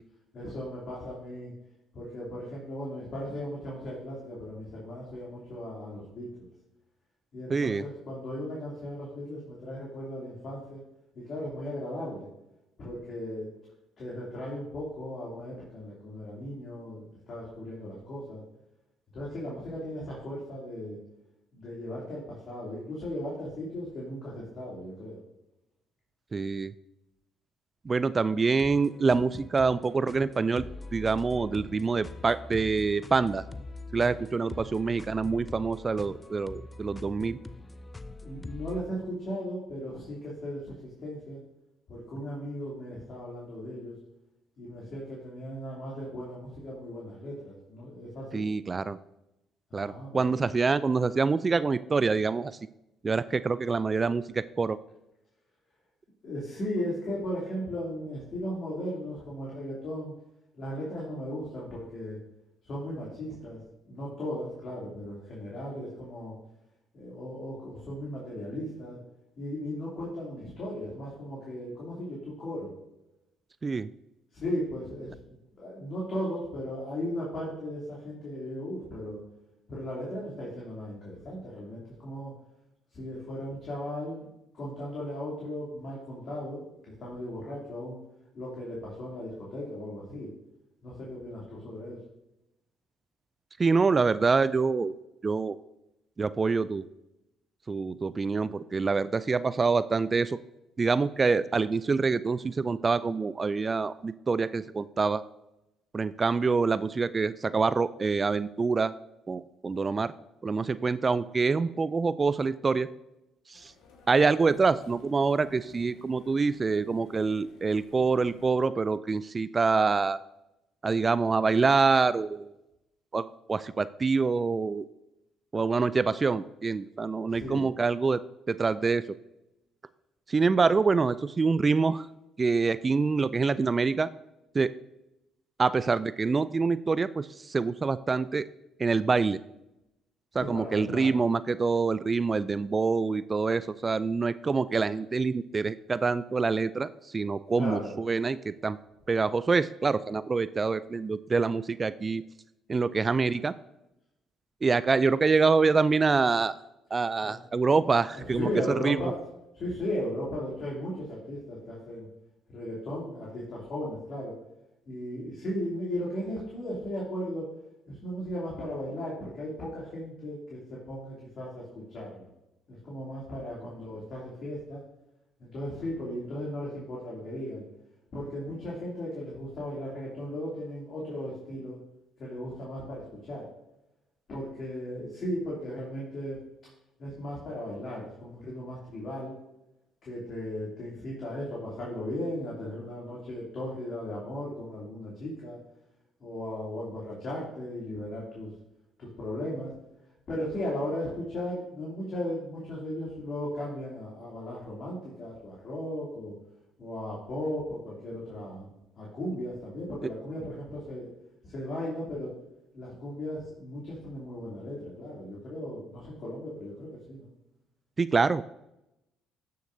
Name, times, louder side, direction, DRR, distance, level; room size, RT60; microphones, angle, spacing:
voice 1, 0.3-1.5 1.9-6.5 7.3-10.8 11.2-12.3 12.8-13.5 14.0-18.4 19.1-21.0 21.5-25.2 38.2-40.7 41.0-41.4 41.9-44.0 44.6-48.4 49.7-50.4 56.2-60.1 60.5-62.2 62.6-63.6 63.9-66.3 66.9-69.0 69.4-72.7 74.3-79.2 79.7-82.3 82.9-84.3 84.5-86.6 87.0-88.0 88.3-90.3 90.8-92.0 127.3-127.7 140.4-141.1 147.6-147.9 157.2-157.3 158.1-159.2 159.5-162.1 162.5-164.3 164.9-167.5 167.9-172.3 172.7-174.8 175.4-177.6 178.1-181.8 182.2-183.4 184.3-186.4 187.0-189.3 190.0-195.6 196.2-198.5 199.0-199.7 200.3-206.3 206.8-211.1 211.4-212.3 212.7-217.3, left 1 dB, 50° left, -6 dB, 2.8 m, -36 dB
voice 2, 7.5-7.8 26.3-26.7 27.8-30.7 30.9-33.4 33.9-37.4 48.3-49.0 49.7-52.6 53.0-54.8 73.6-73.9 93.6-94.9 95.2-95.6 96.2-96.9 97.7-100.4 100.8-105.2 105.9-108.9 109.3-110.1 110.4-112.9 113.5-113.7 114.1-120.2 120.8-122.5 123.1-124.8 125.5-128.2 128.5-129.0 130.3-132.1 132.4-134.1 134.5-134.7 135.6-138.4 138.8-139.4 140.3-148.8 149.1-152.2 152.7-153.5 154.6-156.5 156.9-159.0 218.0-218.4, right 4 dB, 35° right, 16 dB, 0.3 m, -26 dB
sound 1, 28.4-38.8, left 2 dB, 25° left, 0.5 m, -43 dB
sound 2, 113.5-118.5, left 3 dB, 75° left, 1.4 m, -55 dB
13.0 x 6.6 x 2.7 m, 0.91 s
hypercardioid pair, 50°, 0 cm